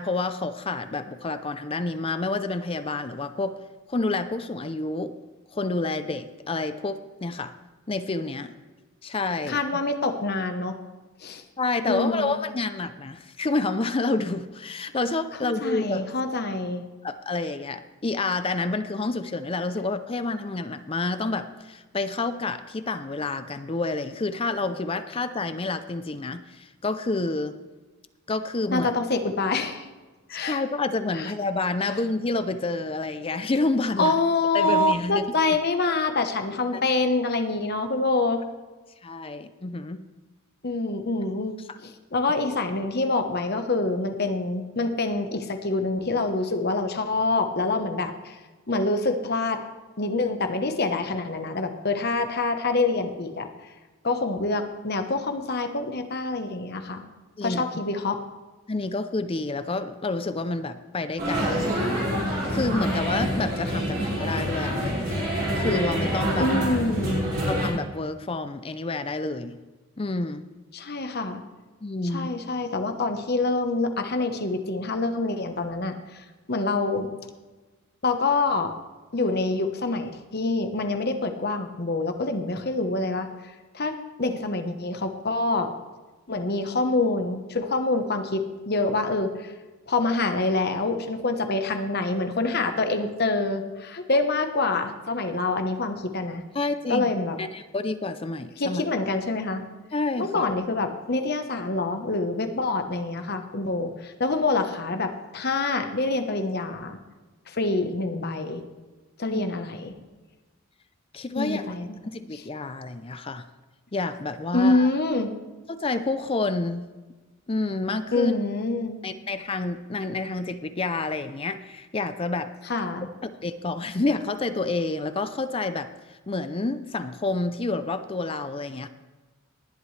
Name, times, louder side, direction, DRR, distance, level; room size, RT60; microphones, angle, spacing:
voice 1, 0.0-3.6 3.9-5.1 5.5-7.5 7.9-8.5 9.0-9.6 11.6-16.2 17.0-27.5 28.3-28.9 30.5-34.1 34.5-35.2 39.0-40.0 41.7-41.8 57.4-57.6 58.7-62.1 62.5-65.1 65.6-66.5 67.5-69.6 70.0-70.4 71.8-72.3 96.5-97.1 97.4-98.8 99.9-100.5 109.3-109.4 111.1-111.7 112.0-113.4 113.9-114.9 115.7-116.8 117.5-118.3 119.0-122.5 123.2-128.9, left 3 dB, 25° left, 11 dB, 0.5 m, -29 dB
voice 2, 9.4-10.8 11.2-11.4 11.9-12.3 15.4-16.8 28.7-29.8 30.3-30.6 31.1-31.3 31.8-32.0 34.0-38.4 40.6-41.5 41.8-48.4 48.7-49.6 50.0-53.5 54.0-57.0 57.4-58.2 66.4-67.2 70.7-71.4 72.1-77.1 78.0-78.7 79.1-83.3 83.7-85.7 86.3-89.5 89.9-96.4 96.9-97.4 98.6-99.6 100.2-107.0 107.5-108.6 109.2-109.9 111.4-112.0 114.5-115.3 118.1-119.0 122.7-123.1, left 3 dB, 50° left, 7 dB, 1.1 m, -26 dB
sound 1, 61.2-67.7, equal, 50° right, 5.3 m, -26 dB
19.5 x 11.0 x 3.3 m, 1.3 s
head